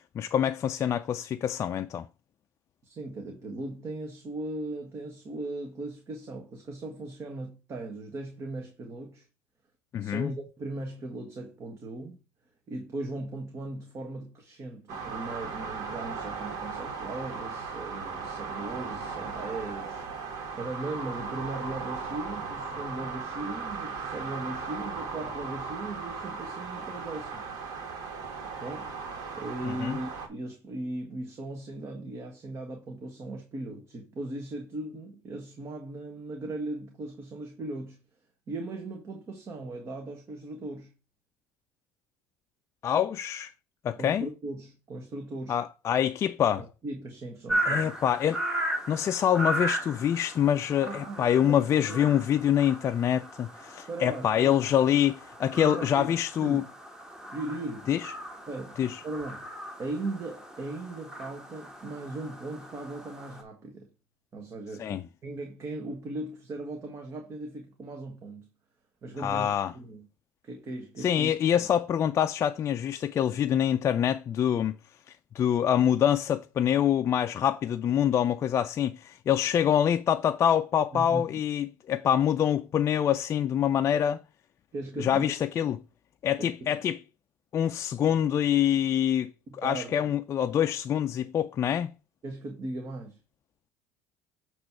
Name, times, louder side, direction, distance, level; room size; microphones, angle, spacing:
voice 1, 0.1-2.1 9.9-10.3 29.6-30.0 42.8-43.5 43.8-44.3 45.5-46.6 47.7-48.4 48.9-56.6 57.9-58.1 58.8-59.0 64.8-65.0 69.2-69.7 71.0-74.7 75.3-84.2 85.0-85.8 86.2-87.0 87.5-91.9, left 9 dB, 40° left, 0.4 m, -25 dB
voice 2, 2.8-9.2 10.0-12.2 12.7-27.4 28.6-29.0 29.4-38.0 38.5-40.9 44.0-45.6 46.6-47.9 50.8-51.6 51.9-52.1 53.9-54.7 55.6-56.1 56.4-56.6 57.3-57.9 58.5-59.5 59.8-63.9 64.3-68.5 69.0-70.1 70.4-71.3 71.6-71.7 80.9-81.2 84.7-85.3 86.4-86.8 88.1-88.2 89.5-90.2 92.2-93.2, right 2 dB, 40° right, 1.5 m, -38 dB
sound 1, 14.9-30.3, right 5 dB, 65° right, 2.0 m, -37 dB
sound 2, 47.5-63.4, right 1 dB, 10° right, 1.4 m, -36 dB
7.5 x 3.1 x 6.0 m
supercardioid pair, 90°, 7 cm